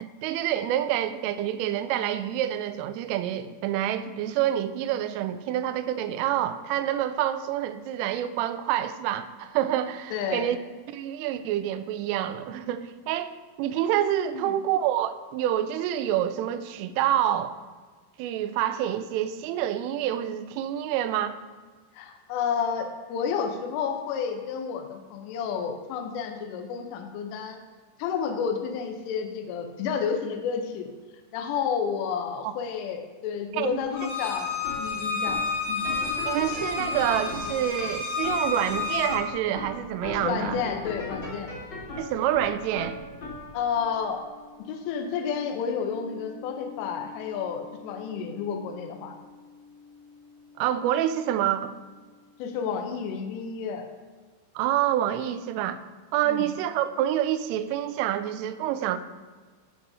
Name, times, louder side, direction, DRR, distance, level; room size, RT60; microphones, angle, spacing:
voice 1, 0.0-10.6 10.9-17.6 18.2-21.4 33.5-33.8 36.3-40.6 42.0-43.0 50.6-51.7 54.6-55.8 56.1-59.0, right 11 dB, 85° right, 11 dB, 3.2 m, -27 dB
voice 2, 10.1-10.5 14.3-14.5 21.9-27.6 28.0-30.9 31.3-34.5 34.8-35.4 35.7-35.9 40.1-41.5 43.5-44.2 44.7-49.1 52.4-53.8 56.2-56.5, left 6 dB, 85° left, 4 dB, 3.4 m, -30 dB
Bowed string instrument, 33.9-39.2, left 4 dB, 55° left, 2.1 m, -30 dB
sound 1, 34.5-51.7, left 2 dB, 35° left, 2.0 m, -41 dB
15.0 x 7.1 x 2.7 m, 1.4 s
omnidirectional pair, 5.7 m